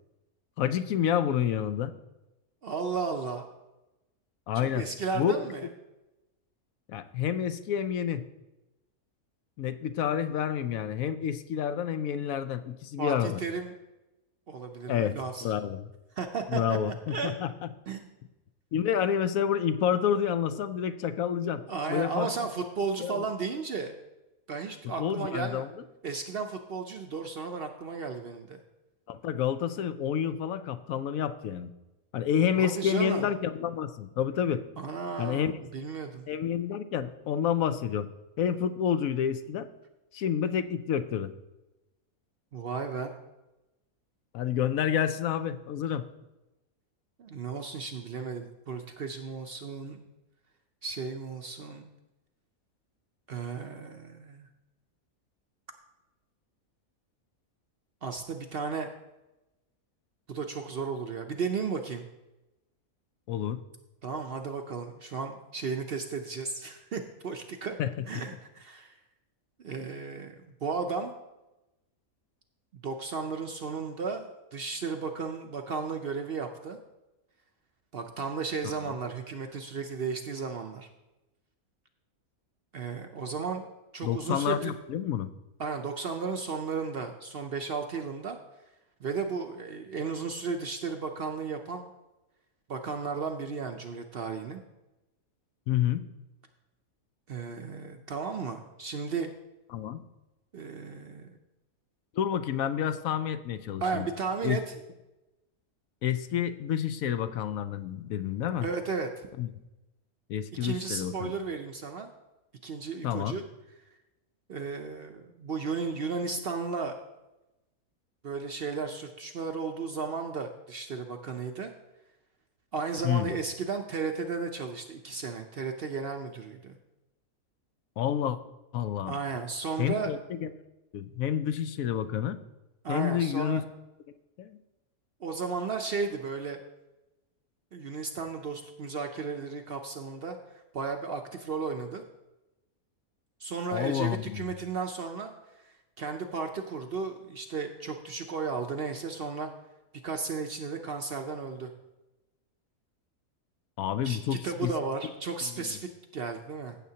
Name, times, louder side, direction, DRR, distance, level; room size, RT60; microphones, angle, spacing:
voice 1, 0.6-1.9 4.5-4.9 5.1-5.5 6.9-8.2 9.6-13.4 14.9-15.9 16.5-17.5 18.7-22.3 23.0-23.2 25.0-25.7 29.1-31.7 32.1-34.6 35.2-35.6 36.3-38.1 38.4-39.7 40.1-41.3 44.3-46.0 63.3-63.6 67.8-68.1 78.9-79.0 84.0-85.3 95.7-96.0 99.7-100.0 102.1-104.1 104.4-104.6 106.0-108.7 109.4-109.5 110.3-111.3 113.0-113.4 123.0-123.3 128.0-128.4 128.7-129.2 129.8-130.5 130.9-132.4 132.9-133.6 134.4-134.6 143.7-144.4 153.8-154.7 155.6-155.7, left 9 dB, 75° left, 12 dB, 1.0 m, -29 dB
voice 2, 2.6-3.5 4.7-5.7 13.0-13.7 14.5-15.5 16.2-16.8 17.1-17.3 17.9-18.1 21.7-24.0 24.5-25.6 26.0-28.6 32.6-33.3 34.8-36.3 42.5-43.1 47.2-50.1 50.8-51.9 53.3-54.5 58.0-58.9 60.3-62.0 64.0-67.8 68.1-68.9 69.6-71.1 72.8-76.8 77.9-80.9 82.7-83.6 83.9-84.8 85.6-88.4 89.0-91.9 92.7-94.6 97.3-99.3 100.5-101.3 103.8-104.6 108.6-109.3 110.6-112.1 112.6-113.4 114.5-117.0 118.2-121.7 122.7-126.8 129.1-130.1 132.8-133.6 135.2-136.6 137.7-140.4 140.7-142.0 143.4-145.3 145.6-149.5 150.0-151.7 154.0-156.8, right 5 dB, 55° right, 5 dB, 0.7 m, -34 dB
15.0 x 7.4 x 2.8 m, 0.99 s
omnidirectional pair, 1.5 m